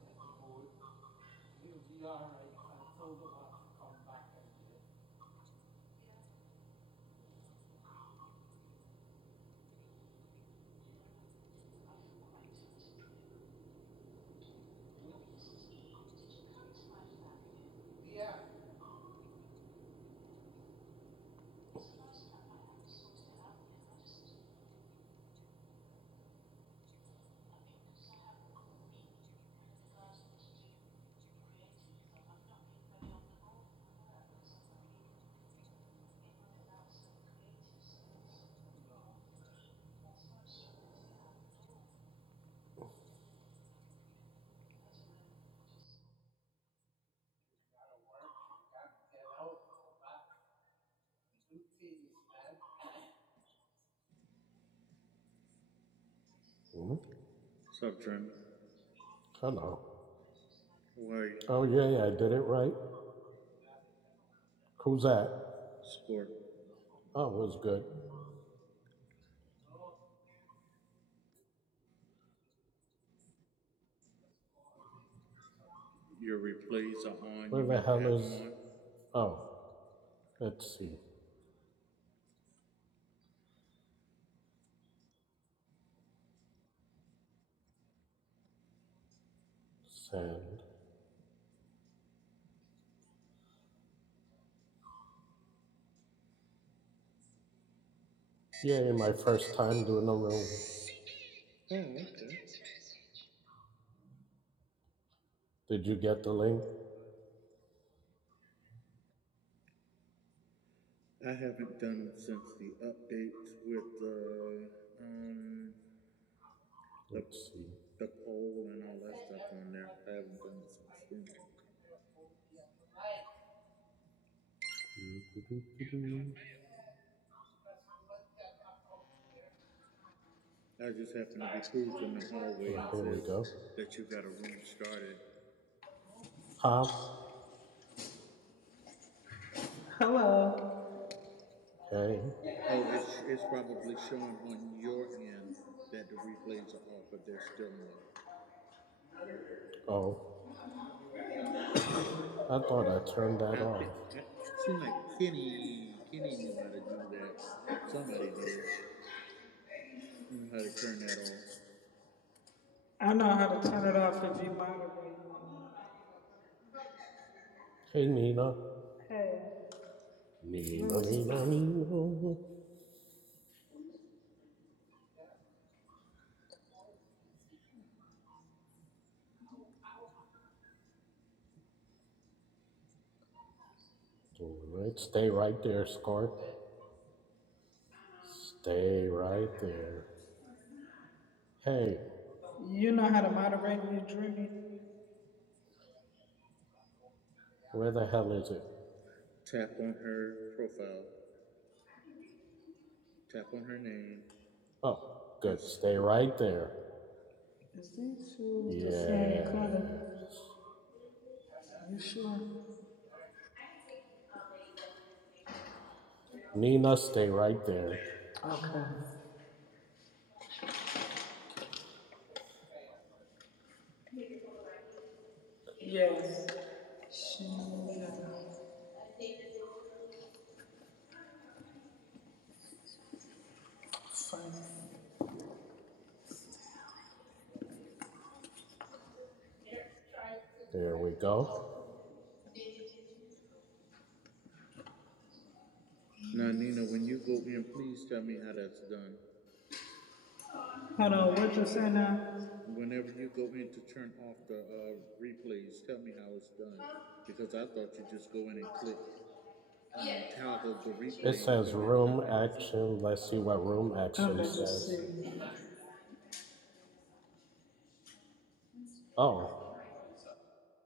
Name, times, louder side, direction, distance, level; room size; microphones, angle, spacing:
voice 1, 0.2-4.2 7.8-8.3 11.9-12.0 12.5-13.0 13.4-13.5 14.3-14.6 15.0-20.8 21.2-21.3 21.7-23.1 23.4-23.5 24.1-24.4 28.0-28.3 30.0-30.2 33.0-33.5 36.7-36.8 37.8-38.0 38.3-38.4 38.9-39.0 40.5-40.7 41.2-41.3 42.8-42.9 48.1-48.5 48.7-48.9 49.1-49.6 50.0-50.2 51.5-51.6 52.3-53.1 56.7-57.0 59.0-59.8 61.5-63.0 63.7-63.8 64.8-65.3 67.1-68.4 69.7-70.0 74.8-74.9 75.7-75.9 77.5-78.4 79.1-79.4 80.4-81.0 89.9-90.6 94.9-95.1 98.6-100.6 105.7-106.6 116.8-117.2 119.1-119.5 119.8-120.0 120.9-121.0 121.9-122.0 122.6-122.7 123.0-123.3 125.1-125.2 125.5-126.3 126.7-126.9 127.3-129.0 129.4-129.5 131.4-131.7 131.9-132.1 132.3-133.4 136.1-136.2 136.6-136.9 141.9-142.3 149.9-150.2 152.5-153.8 167.9-168.6 170.4-172.4 175.2-175.3 176.7-176.8 179.8-180.1 184.4-186.6 188.2-190.0 191.6-192.0 197.6-198.6 204.8-205.0 205.4-206.7 208.7-209.9 210.3-210.7 211.5-211.9 213.1-213.3 216.4-218.0 222.7-223.0 236.8-237.0 237.5-237.6 238.2-238.3 239.2-239.3 239.7-240.4 240.7-241.8 261.2-264.8 265.4-266.0 269.2-269.5, right 4 dB, 25° right, 1.0 m, -35 dB
voice 2, 57.8-58.3 61.0-61.4 65.8-66.3 76.1-78.5 98.5-99.9 100.3-101.4 101.7-103.3 111.2-113.3 113.6-114.7 115.0-115.7 117.1-117.2 118.0-120.6 121.1-121.3 124.6-125.3 125.8-126.6 130.8-133.2 133.8-135.2 142.7-145.5 145.9-148.0 153.5-153.7 154.1-154.2 154.6-154.9 155.2-157.3 157.9-158.6 160.3-161.4 199.5-201.1 203.3-204.2 205.4-206.0 211.7-212.1 246.3-249.2 252.7-253.7 253.9-256.8 257.4-259.0 259.9-262.8, right 7 dB, 65° right, 1.6 m, -42 dB
voice 3, 136.4-137.1 137.5-138.3 138.7-141.2 141.8-143.0 143.3-144.3 144.8-144.9 145.5-146.7 147.3-147.6 148.2-149.9 150.5-153.9 154.3-155.2 156.0-161.2 161.5-161.6 162.6-162.7 163.0-167.9 169.1-169.9 170.6-171.6 173.7-174.0 177.7-177.9 179.5-179.6 187.9-188.5 189.3-189.9 190.4-191.1 192.4-194.5 201.9-202.3 207.7-209.9 210.9-212.7 213.3-216.0 216.3-216.6 217.9-221.9 222.4-222.5 223.4-223.8 224.1-225.2 225.8-232.2 232.5-235.7 236.1-239.1 239.4-239.5 241.8-242.2 242.5-243.6 243.9-244.1 244.6-244.9 245.4-245.7 246.1-246.5 249.7-252.6 256.8-257.4 258.6-259.0 259.4-259.6 259.9-260.7 263.1-263.2 264.2-267.0 268.1-268.2 268.7-269.2 269.8-270.3, left 5 dB, 45° left, 3.7 m, -39 dB
29.5 x 22.0 x 7.5 m
cardioid pair, 90°, 20 cm